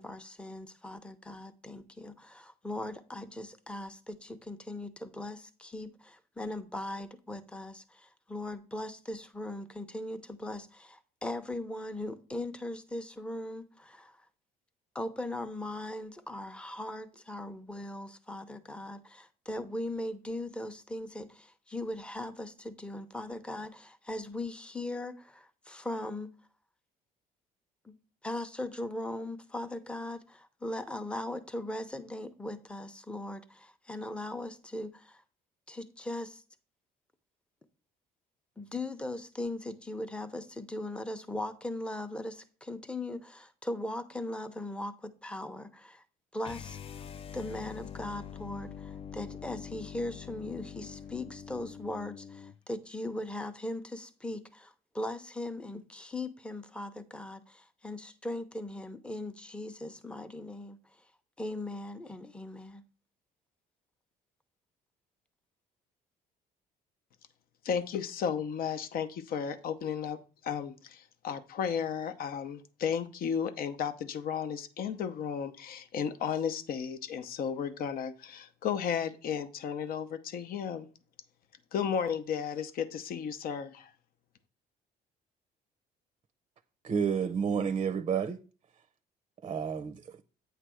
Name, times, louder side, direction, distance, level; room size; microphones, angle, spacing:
voice 1, 0.0-14.2 14.9-26.3 27.8-27.9 28.2-35.2 35.7-36.4 38.6-46.0 46.3-46.8 47.3-60.8 61.4-62.8, left 1 dB, 5° left, 0.7 m, -39 dB
sound 1, 46.4-52.6, left 8 dB, 35° left, 0.4 m, -45 dB
voice 2, 67.6-80.9 81.7-83.9, left 7 dB, 60° left, 0.8 m, -34 dB
voice 3, 86.8-88.4 89.4-90.2, right 7 dB, 35° right, 0.6 m, -30 dB
9.2 x 3.3 x 6.2 m
cardioid pair, 110°, 17 cm